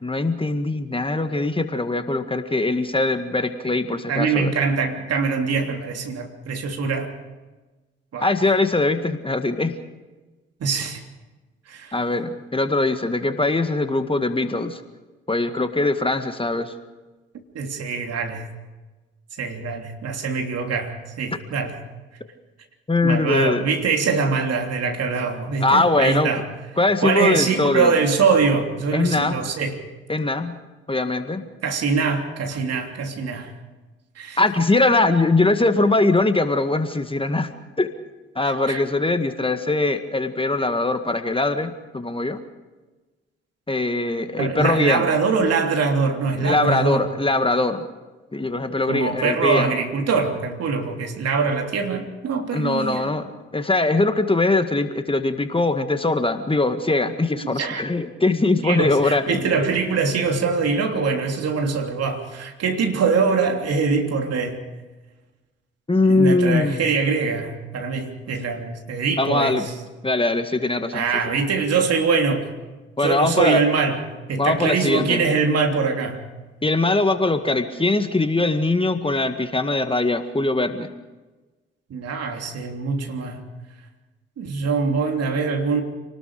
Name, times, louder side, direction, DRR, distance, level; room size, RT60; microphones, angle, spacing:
voice 1, 0.0-4.6 8.2-9.8 11.9-14.8 15.3-16.7 22.9-23.7 25.6-26.3 26.8-28.0 28.9-29.4 30.1-30.6 30.9-31.5 34.4-37.5 37.8-37.9 38.4-42.4 43.7-45.0 46.4-47.9 48.3-49.7 52.5-59.6 65.9-66.8 69.2-69.7 70.0-71.4 73.0-73.6 74.4-75.2 76.6-80.9, left 2 dB, 20° left, 9 dB, 1.9 m, -21 dB
voice 2, 4.1-7.1 8.1-8.3 10.6-11.0 11.7-11.9 17.5-18.5 19.4-21.8 23.0-26.4 27.0-29.8 31.6-33.5 34.1-34.4 38.4-38.8 44.4-47.0 48.9-53.1 57.4-57.8 58.6-64.6 66.1-69.6 70.9-72.5 73.0-74.0 74.3-76.2 81.9-83.4 84.4-85.8, right 5 dB, 55° right, 3 dB, 3.3 m, -23 dB
28.5 x 19.5 x 5.1 m, 1.2 s
hypercardioid pair, 40°, 29 cm